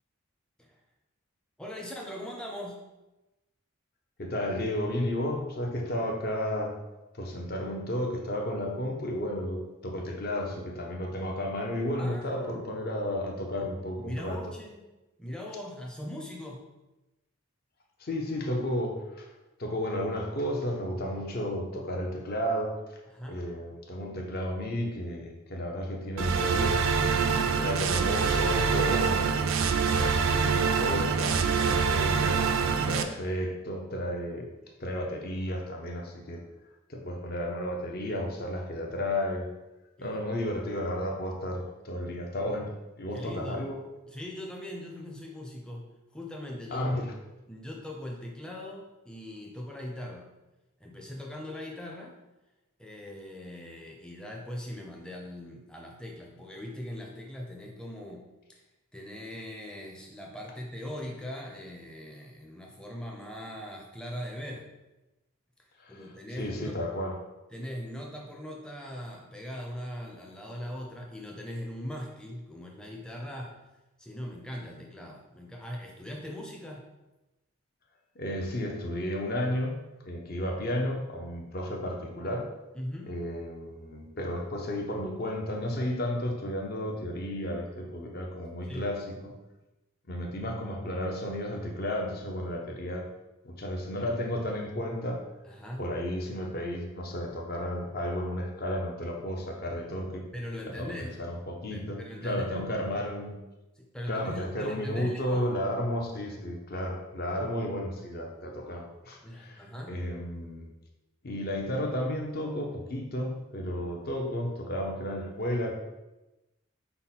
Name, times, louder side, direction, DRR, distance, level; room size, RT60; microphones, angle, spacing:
voice 1, 1.6-2.8 12.0-12.6 14.0-14.8 15.2-16.7 23.1-23.4 27.2-27.9 40.0-40.4 43.1-43.6 44.1-45.8 46.1-46.8 47.5-50.3 50.8-52.1 52.8-58.2 58.5-58.6 58.9-64.7 65.9-66.8 67.5-73.5 74.0-76.8 82.7-83.1 88.7-88.9 95.5-95.9 100.3-101.1 101.7-102.7 103.0-103.1 103.8-105.5 109.2-109.9, left 1 dB, 5° left, -1 dB, 0.5 m, -40 dB
voice 2, 4.2-6.8 7.1-14.4 18.0-19.3 19.6-22.8 23.3-26.8 27.6-29.5 30.0-34.5 34.8-36.4 36.9-39.5 40.0-43.8 46.7-47.1 65.8-65.9 66.3-67.2 78.2-82.5 83.0-89.4 90.1-93.1 93.4-95.2 95.8-100.2 100.7-103.4 104.1-110.7 111.2-115.7, left 1 dB, 45° left, 1 dB, 0.6 m, -33 dB
sound 1, 26.2-33.0, right 5 dB, 70° right, 0.3 m, -25 dB
5.5 x 2.1 x 4.1 m, 1.0 s
head